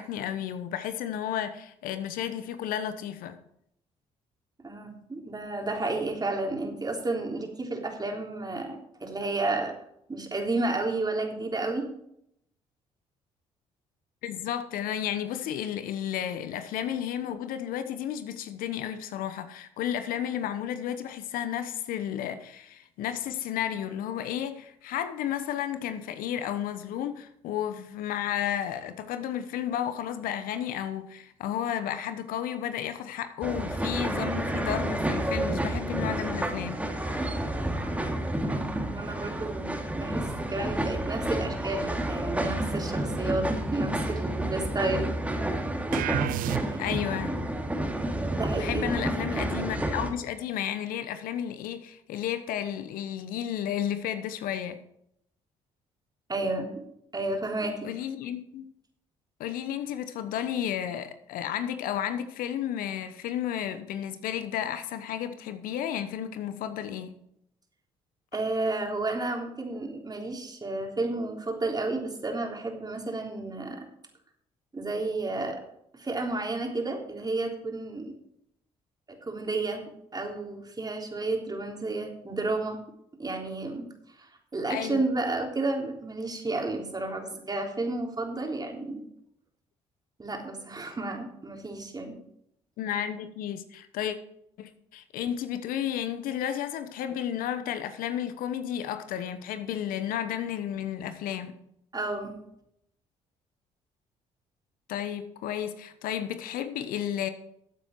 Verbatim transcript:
عجبني قوي، وبحس ان هو المشاهد اللي فيه كلها لطيفة. آه، ده ده حقيقي فعلا. انت اصلا ليكي في الافلام آه، اللي هي مش قديمة قوي ولا جديدة قوي؟ بالظبط، انا يعني بصي ال ال الافلام اللي هي موجوده دلوقتي دي مش بتشدني قوي بصراحه. كل الافلام اللي معموله دلوقتي بحسها نفس ال نفس السيناريو، اللي هو ايه، حد مثلا كان فقير او مظلوم، ومع تقدم الفيلم بقى وخلاص بقى غني، او او هو بقى حد قوي وبدأ ياخد حقه، وفي ظلم وفي ضرب في الفيلم. مش بحب النوع ده من الافلام. وانا برضو بحس كمان بقت نفس الاشكال، آه، نفس الشخصيات، نفس الستايل. ايوه، ده بحب انا حقيقي. الافلام القديمه، او مش قديمه يعني، اللي هي الافلام اللي ايه، اللي هي بتاع ال- الجيل اللي فات ده شويه. ايوه ايوه فهماكي. قولي لي قولي لي انت بتفضلي آه، آه، عندك او عندك فيلم آه، فيلم بالنسبه لك ده احسن حاجه بتحبيها، يعني فيلمك المفضل ايه؟ آه هو انا ممكن ماليش آه، فيلم مفضل قوي، بس انا بحب مثلا آه، زي آه، فئة معينة كده اللي هي تكون كوميدية أو فيها شوية رومانسية دراما يعني. ايوه. الأكشن بقى وكده ماليش فيه قوي بصراحة، بس كفيلم مفضل يعني لا بصراحة ما مفيش يعني. ما عندكيش؟ طيب، انت بتقولي يعني انت دلوقتي مثلا بتحبي النوع بتاع الافلام الكوميدي اكتر، يعني بتحبي النوع ده من ال- من الافلام. أو طيب كويس. طيب بتحبي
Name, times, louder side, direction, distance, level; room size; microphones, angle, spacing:
voice 1, 0.0-3.4 14.2-36.9 46.8-47.3 48.5-54.8 57.8-58.7 59.4-67.2 84.7-85.0 92.8-94.2 94.6-101.6 104.9-107.3, left 10 dB, 70° left, 1.0 m, -32 dB
voice 2, 4.6-9.7 10.1-11.9 38.4-45.1 45.9-46.3 46.7-46.8 48.4-49.1 56.3-56.7 57.1-57.9 68.3-73.9 74.7-75.6 75.9-78.1 79.2-79.8 80.1-82.8 83.2-89.0 90.2-92.1 101.9-102.4, right 2 dB, 25° right, 3.5 m, -32 dB
sound 1, 33.4-50.1, right 1 dB, 10° right, 2.6 m, -30 dB
sound 2, 45.9-47.1, right 13 dB, 65° right, 0.5 m, -31 dB
14.0 x 8.0 x 4.6 m
hypercardioid pair, 55°, 15 cm